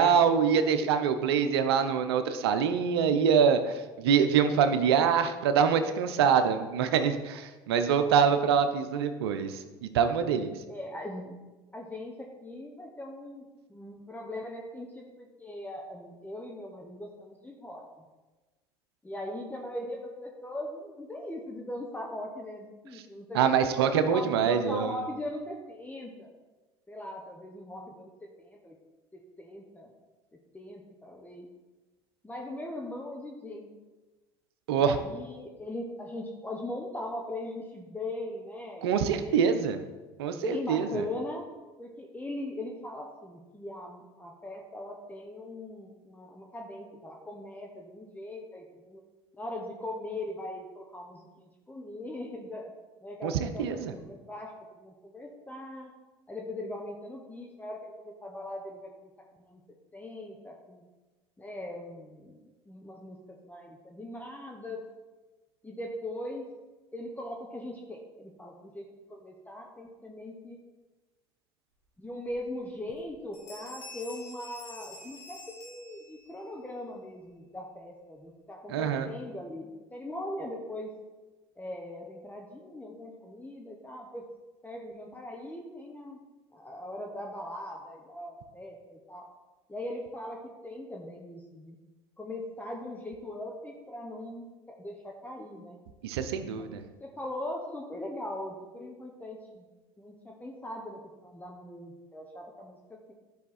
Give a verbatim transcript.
ia deixar meu blazer lá no, na outra salinha, ia ver, ver um familiar para dar uma descansada, mas, mas voltava para La Pista depois. E tava uma delícia. É, a, a gente aqui vai ter um, um problema nesse sentido, porque a, eu e meu marido gostamos de rock. E aí que a maioria das pessoas não tem isso de dançar rock, né? Ah, mas rock é bom demais. Dançar um rock de anos sessenta, sei lá, talvez um rock dos anos setenta, sessenta, setenta, talvez. Mas o meu irmão é D J. Oh. E ele, a gente pode montar uma playlist bem, né? Com certeza, com certeza. Bem bacana, porque ele, ele fala assim, que a, a festa ela tem um, uma, uma cadência, ela começa de um jeito, aí na hora de comer ele vai colocar uma musiquinha de comida, né? Com certeza. Baixo para todo mundo conversar, aí depois ele vai aumentando o ritmo, na hora que ele começar a balada ele vai começar com anos sessenta, com, né, umas músicas mais animadas, e depois ele coloca o que a gente quer. Ele fala que o jeito de começar tem que ser meio que de um mesmo jeito para ter uma, uma espécie de, de cronograma mesmo da festa, do que está acontecendo uhum. ali. Cerimônia, depois é, as entradinhas, né, de comida e tal, depois serve o jantar, aí tem a, a hora da balada, da festa e tal. E aí ele fala que tem também isso de começar de um jeito up para não deixar cair, né? Isso é sem dúvida. Você falou super legal, super importante. Não tinha pensado na questão da música. Eu achava que a música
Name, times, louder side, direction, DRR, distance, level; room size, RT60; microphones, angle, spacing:
voice 1, 0.0-10.5 23.3-24.9 34.7-35.0 38.8-39.8 40.2-40.9 53.2-53.3 53.6-53.9 78.7-79.1 96.0-96.8, right 7 dB, 85° right, 9 dB, 0.7 m, -25 dB
voice 2, 10.7-11.4 11.7-18.0 19.0-26.4 26.9-28.8 29.1-29.9 30.5-31.5 32.2-33.7 34.7-39.5 40.3-41.5 41.8-49.0 49.4-52.7 53.0-55.9 56.3-59.1 59.4-59.6 59.9-60.9 61.4-64.9 65.6-66.5 66.9-70.6 72.0-80.9 81.6-84.2 84.6-86.2 86.5-89.3 89.7-91.8 92.2-95.8 96.6-99.7 100.0-103.1, left 1 dB, 10° left, 1 dB, 1.2 m, -40 dB
Bell, 72.3-72.4 72.8-73.1 73.3-76.5, left 3 dB, 70° left, 3.2 m, -48 dB
10.5 x 5.7 x 4.3 m, 1.2 s
hypercardioid pair, 75°, 13 cm